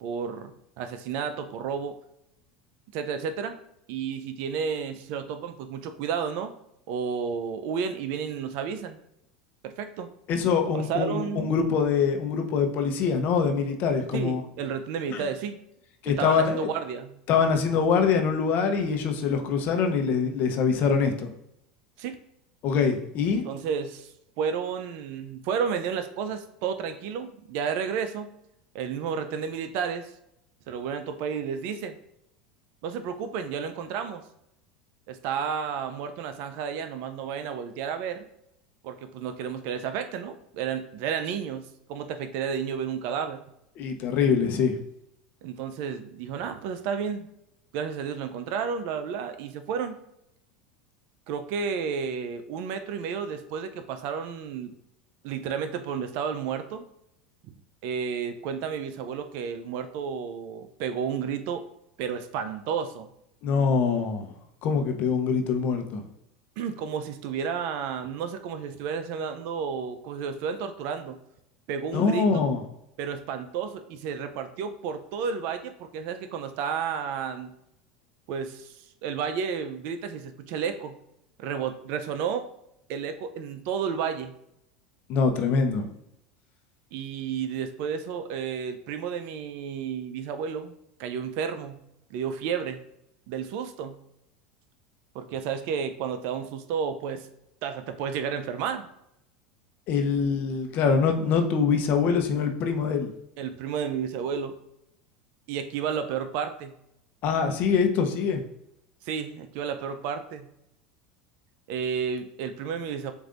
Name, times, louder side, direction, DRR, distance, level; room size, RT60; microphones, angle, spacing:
voice 1, 0.0-1.9 2.9-3.6 3.9-6.5 6.9-9.0 9.6-10.1 10.7-11.6 14.1-15.6 16.2-17.2 22.0-22.2 23.4-28.3 28.7-30.1 30.7-32.0 32.8-34.2 35.1-38.2 38.8-43.4 45.4-47.3 47.7-50.0 51.3-54.7 55.2-56.8 57.4-57.5 57.8-61.6 62.0-63.1 66.6-71.2 71.7-72.4 73.0-77.5 78.3-78.7 79.0-81.0 81.4-82.5 82.9-84.3 86.9-91.8 92.1-92.8 93.3-94.0 95.1-97.3 97.6-98.9 103.4-104.6 105.5-106.7 109.0-110.5 111.7-113.1, right 7 dB, 60° right, 8 dB, 0.5 m, -32 dB
voice 2, 10.3-14.4 15.1-15.3 16.0-16.7 17.3-21.3 22.6-23.4 43.8-44.8 63.4-64.3 64.6-66.0 71.9-72.6 85.1-85.9 99.9-103.1 107.2-108.4, left 5 dB, 50° left, 5 dB, 0.8 m, -24 dB
7.6 x 2.7 x 2.6 m, 0.80 s
hypercardioid pair, 85°, 4 cm